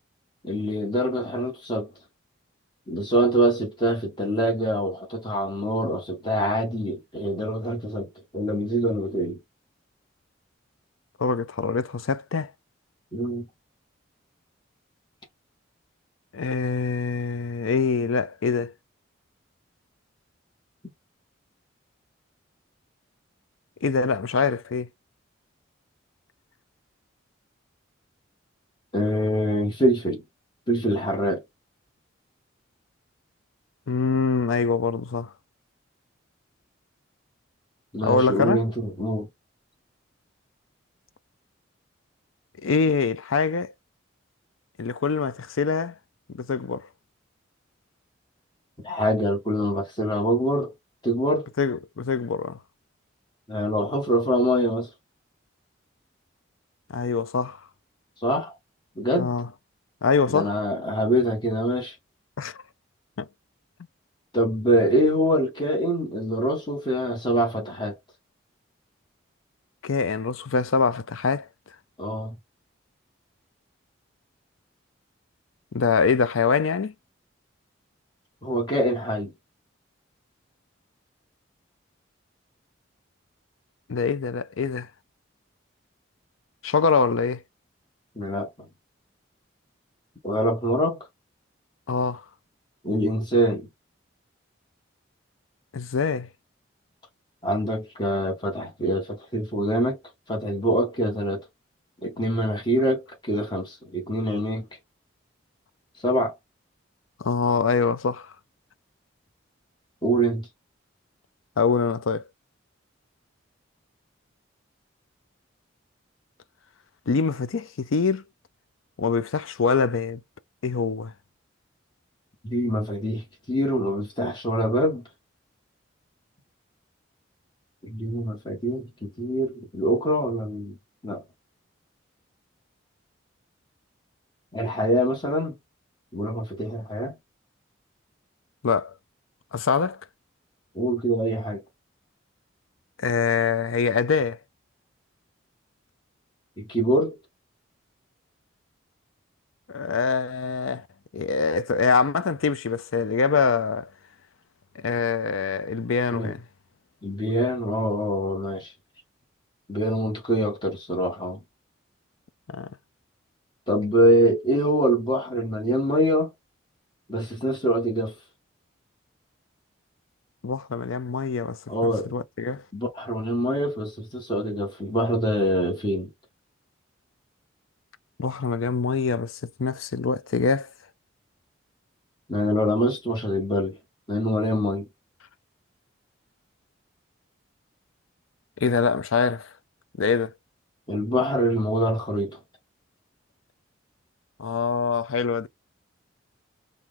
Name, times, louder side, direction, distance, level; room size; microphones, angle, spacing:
voice 1, 0.4-1.9 2.9-8.1 8.3-9.4 13.1-13.5 28.9-30.2 30.7-31.4 37.9-39.3 48.8-50.7 51.0-51.5 53.5-54.9 58.2-58.5 58.9-59.3 60.3-61.9 64.3-68.0 72.0-72.4 78.4-79.3 88.1-88.7 90.2-91.0 92.8-93.7 97.4-100.0 100.3-101.4 102.0-104.7 106.0-106.3 110.0-110.5 119.7-119.8 122.4-125.0 127.8-130.8 131.0-131.2 134.5-135.5 136.1-137.1 140.7-141.6 146.6-147.1 156.1-156.3 157.0-158.7 159.7-161.4 163.7-166.3 167.1-168.1 171.7-172.1 172.7-176.1 182.3-183.8 184.1-184.8 190.9-192.4, equal, 20° left, 1.7 m, -24 dB
voice 2, 11.2-12.5 16.3-18.7 23.8-24.9 33.9-35.3 38.0-38.6 42.6-43.7 44.8-45.9 46.3-46.9 51.6-52.6 56.9-57.6 59.2-59.5 60.0-60.5 62.4-62.6 63.2-63.3 69.8-71.5 75.7-76.9 83.9-84.9 86.6-87.4 91.9-92.2 95.7-96.3 107.2-108.3 111.6-112.2 117.1-118.2 119.0-120.2 120.6-121.1 138.6-138.9 139.5-140.0 143.0-144.4 149.7-150.9 151.1-153.9 154.8-156.4 162.5-162.7 170.4-172.6 178.2-180.7 188.6-189.5 190.0-190.3 194.4-195.5, left 5 dB, 90° left, 0.5 m, -24 dB
4.4 x 2.6 x 3.7 m
head